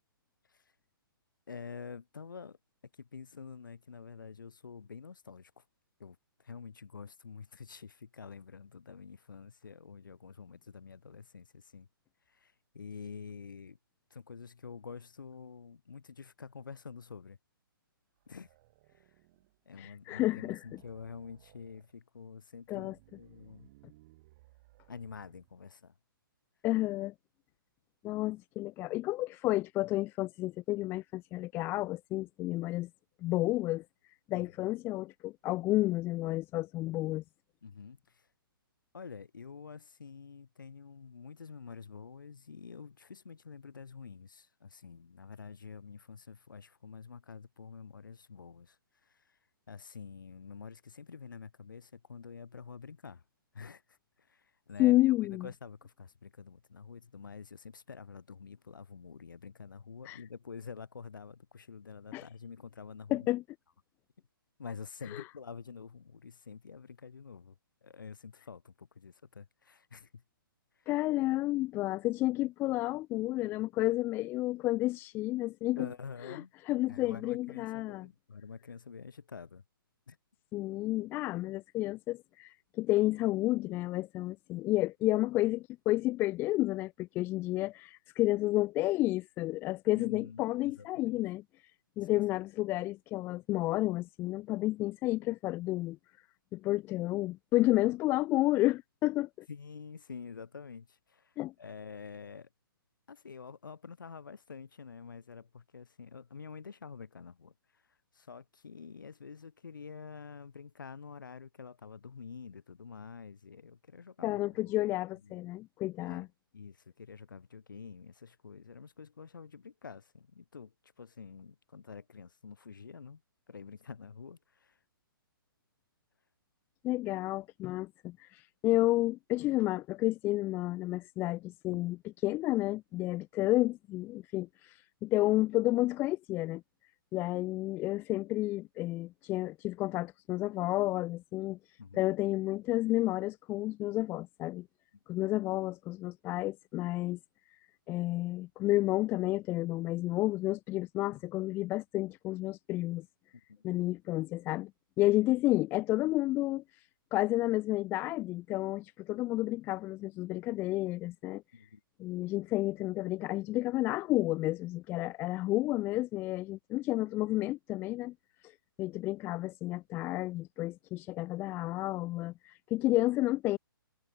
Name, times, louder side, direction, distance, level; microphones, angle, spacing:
voice 1, 1.5-2.6 3.0-5.6 6.0-11.9 12.3-13.8 14.1-17.4 18.3-18.5 19.7-23.7 24.9-25.9 34.3-34.7 37.6-38.3 38.9-48.8 49.0-49.2 49.7-53.2 53.5-63.3 64.6-67.6 67.8-70.2 75.8-76.5 76.9-79.6 80.1-80.2 89.9-91.2 92.0-92.4 99.5-101.3 101.6-102.5 103.1-107.5 108.1-114.4 115.2-115.4 116.0-116.3 116.5-123.2 123.5-124.8 131.7-131.8 133.4-133.6 141.8-142.0 153.3-153.6 161.5-161.8, left 6 dB, 60° left, 2.5 m, -48 dB
sound 1, 18.2-19.7 20.0-20.1 20.4-21.9 22.5-25.7, right 20 dB, 30° right, 5.8 m, -63 dB
voice 2, 19.8-20.6 22.7-22.9 26.6-27.1 28.0-32.9 33.2-33.8 34.3-37.2 54.8-55.5 60.0-60.2 62.1-62.2 63.1-63.4 65.1-65.2 70.9-75.9 76.3-78.1 80.5-91.4 92.0-96.0 96.5-99.3 101.4-101.5 114.2-116.3 126.8-132.0 132.2-134.7 135.0-136.6 137.1-141.6 141.9-144.7 145.1-147.2 147.9-153.0 153.6-154.7 155.0-156.6 157.1-161.4 162.0-168.1 168.8-173.6, left 17 dB, 20° left, 1.0 m, -31 dB
figure-of-eight pair, 130°, 12 cm